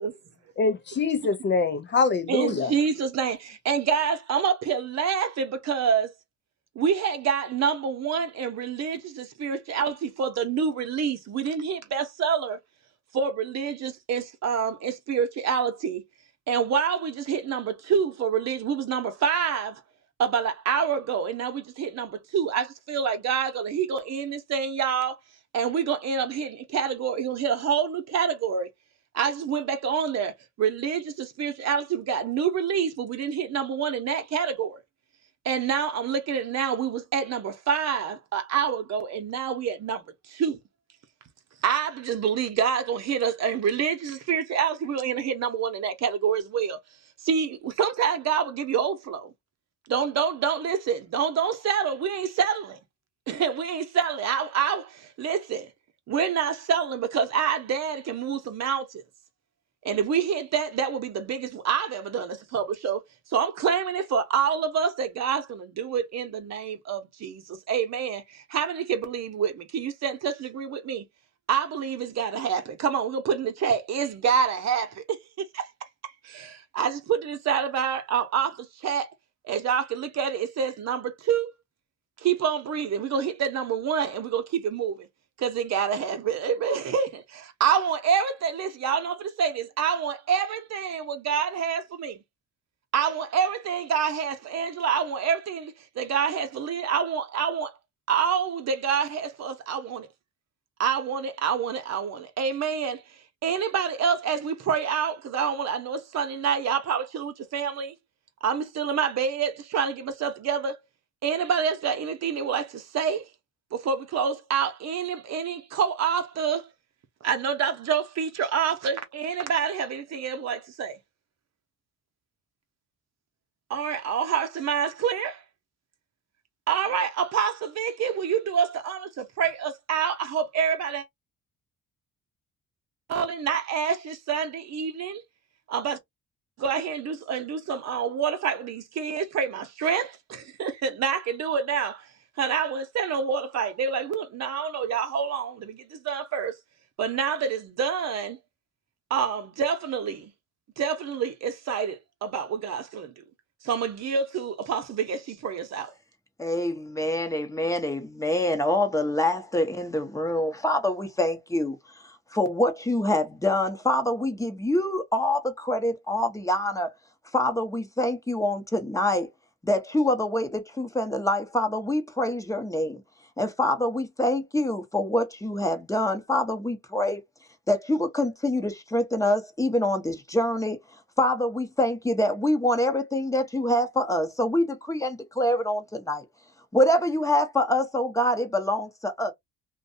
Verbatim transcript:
In Jesus' name. Hallelujah. In Jesus' name. And guys, I'm up here laughing because we had got number one in religious and spirituality for the new release. We didn't hit bestseller for religious and, um, and spirituality. And while we just hit number two for religion, we was number five about an hour ago. And now we just hit number two. I just feel like God gonna he gonna end this thing, y'all. And we're gonna end up hitting a category. He'll hit a whole new category. I just went back on there. Religious to spirituality, we got new release, but we didn't hit number one in that category. And now I'm looking at it now. We was at number five an hour ago, and now we at number two. I just believe God gonna hit us in religious and spirituality. We're gonna hit number one in that category as well. See, sometimes God will give you overflow. Don't don't don't listen. Don't don't settle. We ain't settling. we ain't settling. I I listen. We're not settling because our dad can move some mountains. And if we hit that, that will be the biggest I've ever done as a public show. So I'm claiming it for all of us that God's going to do it in the name of Jesus. Amen. How many can believe with me? Can you stand in touch and agree with me? I believe it's got to happen. Come on, we're going to put in the chat. It's got to happen. I just put it inside of our, our author's chat. As y'all can look at it, it says number two. Keep on breathing. We're going to hit that number one and we're going to keep it moving. Because it got to happen. Amen. I want everything. Listen, y'all know I'm going to say this. I want everything what God has for me. I want everything God has for Angela. I want everything that God has for Leah. I want, I want all that God has for us. I want it. I want it. I want it. I want it. Amen. Anybody else as we pray out? Because I don't want. I know it's Sunday night. Y'all probably chilling with your family. I'm still in my bed, just trying to get myself together. Anybody else got anything they would like to say before we close out? Any any co-author? I know Doctor Joe feature author. Anybody have anything they would like to say? All right, all hearts and minds clear. All right, Apostle Vicky, will you do us the honor to pray us out? I hope everybody not Ashes Sunday evening. I'm about to go out here and do and do some uh, water fight with these kids. Pray my strength. Now I can do it now. Honey, I wouldn't stand on water fight. They were like, no, no, no, y'all hold on. Let me get this done first. But now that it's done, um, definitely, definitely excited about what God's going to do. So I'm going to yield to Apostle Vic as she prays out. Amen, amen, amen. All the laughter in the room. Father, we thank you for what you have done. Father, we give you all the credit, all the honor. Father, we thank you on tonight that you are the way, the truth, and the life. Father, we praise your name. And Father, we thank you for what you have done. Father, we pray that you will continue to strengthen us even on this journey. Father, we thank you that we want everything that you have for us. So we decree and declare it on tonight. Whatever you have for us, oh God, it belongs to us.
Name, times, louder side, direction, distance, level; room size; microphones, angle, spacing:
voice 1, 0.6-2.7, left 4 dB, 40° left, 0.4 m, -24 dB
voice 2, 2.3-6.1 6.8-12.6 13.1-16.0 16.5-19.8 20.2-25.2 25.5-28.7 29.1-34.8 35.4-40.6 41.6-46.8 47.2-49.3 49.9-52.8 53.3-55.7 56.1-59.0 59.8-63.0 63.3-71.0 71.5-75.0 75.5-75.7 76.0-79.1 79.4-81.5 82.2-85.1 85.4-92.2 92.9-97.7 98.1-100.1 100.8-103.0 103.4-107.9 108.4-110.8 111.2-113.3 113.7-116.7 117.2-121.0 123.7-125.4 126.7-131.0 133.1-135.2 135.7-136.0 136.6-142.1 142.4-146.5 147.0-148.4 149.1-150.3 150.8-153.1 153.6-155.9, right 7 dB, 60° right, 0.8 m, -27 dB
voice 3, 156.4-161.8 162.0-166.9 167.3-169.3 169.6-173.0 173.4-177.2 177.7-180.8 181.2-186.2 186.7-189.3, left 1 dB, 10° left, 0.8 m, -25 dB
2.6 x 2.2 x 2.6 m
cardioid pair, 90°, 30 cm